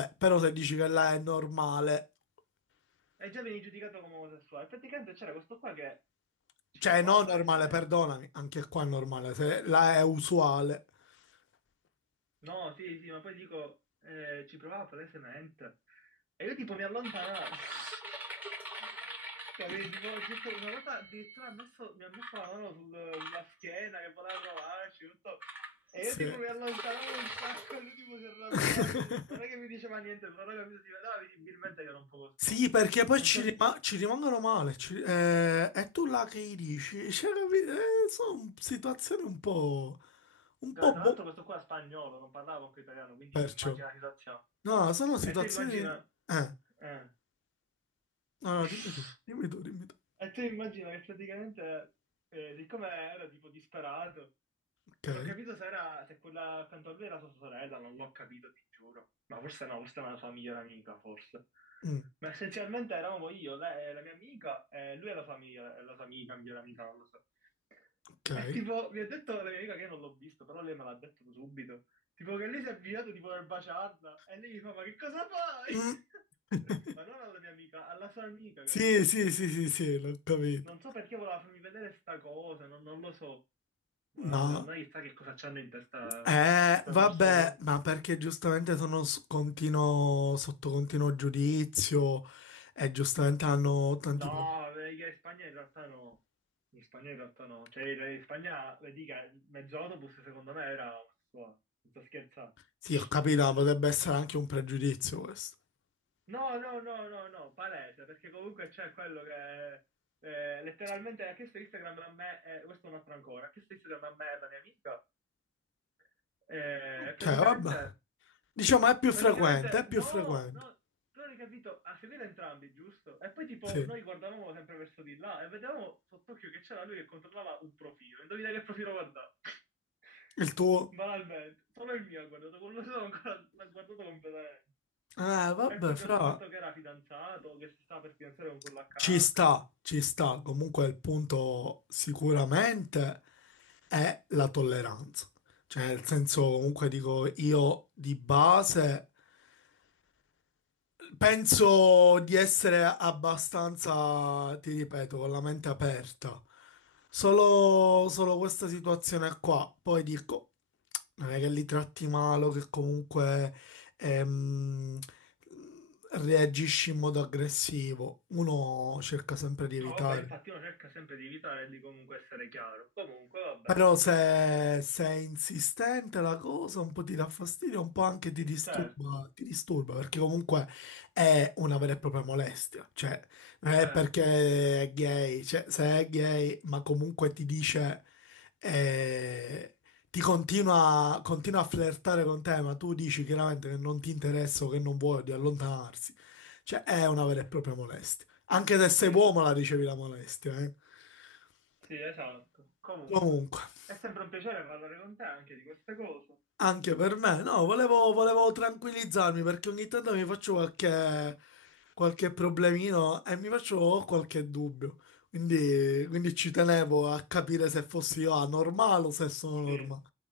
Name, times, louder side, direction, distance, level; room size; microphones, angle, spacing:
voice 1, 0.0-2.0 6.8-10.8 26.2-26.4 28.5-29.2 32.4-39.9 40.6-41.1 43.3-43.8 44.6-45.9 46.3-46.5 48.4-49.9 55.0-55.3 61.8-62.0 68.3-68.6 75.7-75.9 76.5-76.8 78.7-80.6 84.2-84.7 86.2-94.2 102.9-105.5 117.2-117.8 118.6-120.5 123.7-123.9 130.4-130.9 135.2-136.4 139.0-143.1 143.9-145.2 145.7-149.0 151.0-156.4 157.1-160.4 161.2-165.0 165.5-165.8 166.1-170.2 173.7-178.7 179.0-188.0 188.6-189.7 190.1-196.0 196.4-198.1 198.5-200.7 203.1-203.7 206.6-211.3 212.0-214.9 215.3-220.0, left 6 dB, 85° left, 0.4 m, -29 dB
voice 2, 3.2-6.0 6.7-7.8 12.4-13.7 14.0-16.1 16.4-18.0 18.7-19.2 19.6-25.4 25.9-32.6 33.2-33.5 40.8-44.4 45.3-46.0 46.8-47.1 48.6-49.1 50.2-51.9 52.3-54.3 55.0-58.4 58.7-59.0 59.3-61.9 62.2-67.0 67.7-67.8 68.3-71.8 72.2-76.0 77.0-78.9 80.6-83.4 84.1-86.3 86.9-87.5 94.1-96.2 96.7-101.1 101.3-101.5 101.9-102.5 102.9-103.1 103.3-103.6 106.3-109.8 110.2-115.0 116.5-117.9 119.1-120.7 121.1-125.9 126.3-129.6 130.0-130.3 130.9-134.6 135.7-139.3 169.8-173.7 178.6-178.9 183.7-184.0 199.0-199.2 201.8-202.4 202.8-203.2 203.9-206.3 219.6-219.9, right 2 dB, 45° right, 0.8 m, -43 dB
sound 1, 17.0-21.6 22.1-22.5 23.1-23.8 24.3-24.7 25.4-26.1 26.7-29.0, right 1 dB, 10° right, 0.4 m, -43 dB
3.6 x 2.0 x 3.6 m
head